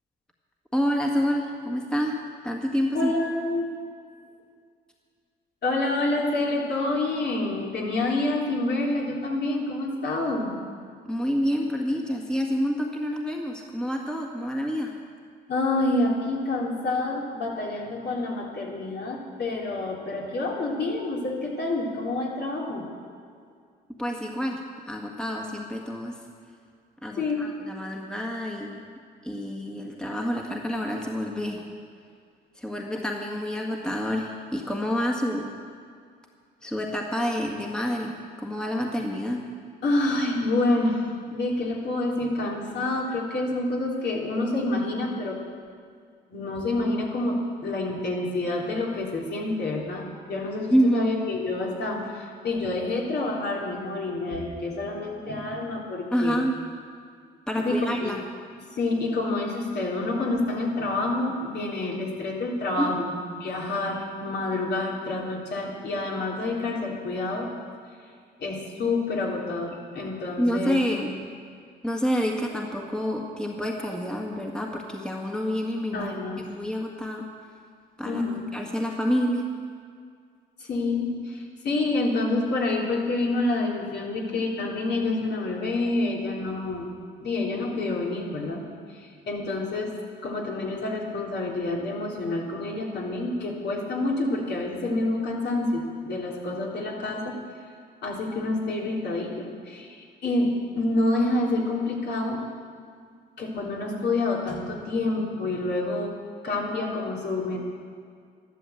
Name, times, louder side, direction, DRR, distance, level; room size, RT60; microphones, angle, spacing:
voice 1, 0.7-3.1 11.0-14.9 24.0-24.6 24.9-26.2 27.0-28.8 29.2-31.6 32.6-35.5 36.6-39.4 50.7-51.1 56.1-56.6 57.5-58.2 62.8-63.1 70.4-71.2 71.8-76.1 76.5-77.3 78.0-78.2 78.5-79.5, equal, 5° left, 0 dB, 1.8 m, -28 dB
voice 2, 2.9-3.7 5.6-10.5 15.5-22.8 27.2-27.5 39.8-45.4 46.3-56.4 57.6-58.1 58.7-67.5 68.4-70.8 75.9-76.4 78.0-78.5 80.6-86.9 87.2-88.6 88.9-89.9 90.2-97.4 98.0-102.4 103.4-106.1 106.4-107.6, left 2 dB, 60° left, -2 dB, 3.4 m, -28 dB
12.0 x 12.0 x 8.0 m, 2.2 s
cardioid pair, 90°, 20 cm